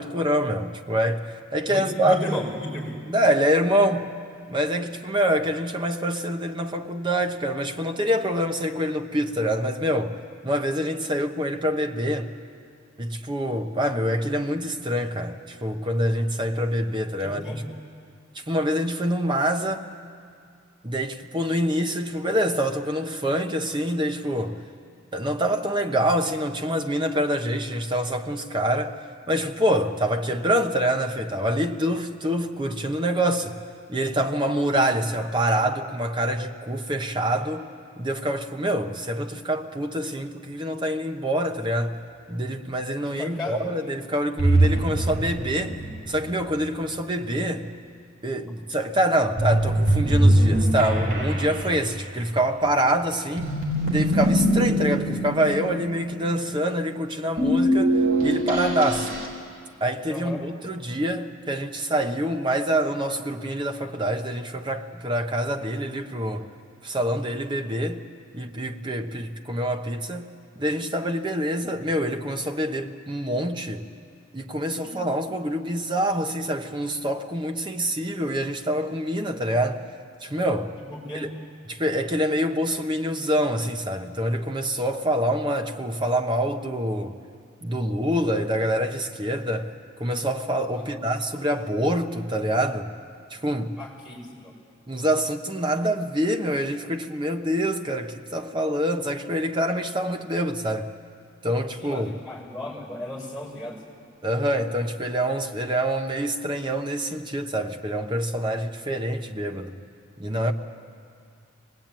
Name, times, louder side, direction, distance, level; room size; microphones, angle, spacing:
voice 1, 0.0-2.4 3.1-4.1 4.5-10.1 10.4-12.3 13.0-17.6 18.5-19.9 20.8-24.6 25.1-29.0 29.3-33.5 33.9-37.7 38.0-42.0 42.3-45.8 46.1-47.7 48.2-53.5 53.8-59.1 59.8-66.5 66.8-68.0 68.3-70.3 70.5-73.8 74.3-79.8 80.2-80.7 81.1-81.3 81.7-87.1 87.6-89.7 90.0-92.9 93.3-93.7 94.9-100.9 101.4-102.1 104.2-109.8 110.2-110.5, equal, 25° right, 1.0 m, -26 dB
voice 2, 1.7-3.0 17.2-17.6 43.0-43.6 60.1-60.4 74.8-74.9 80.9-81.3 90.7-91.0 93.8-94.5 101.8-103.8, left 1 dB, 5° right, 6.1 m, -35 dB
sound 1, 44.4-46.6 49.4-52.5 53.4-56.3 57.4-59.3, right 1 dB, 85° right, 4.1 m, -22 dB
24.5 x 20.0 x 9.1 m
head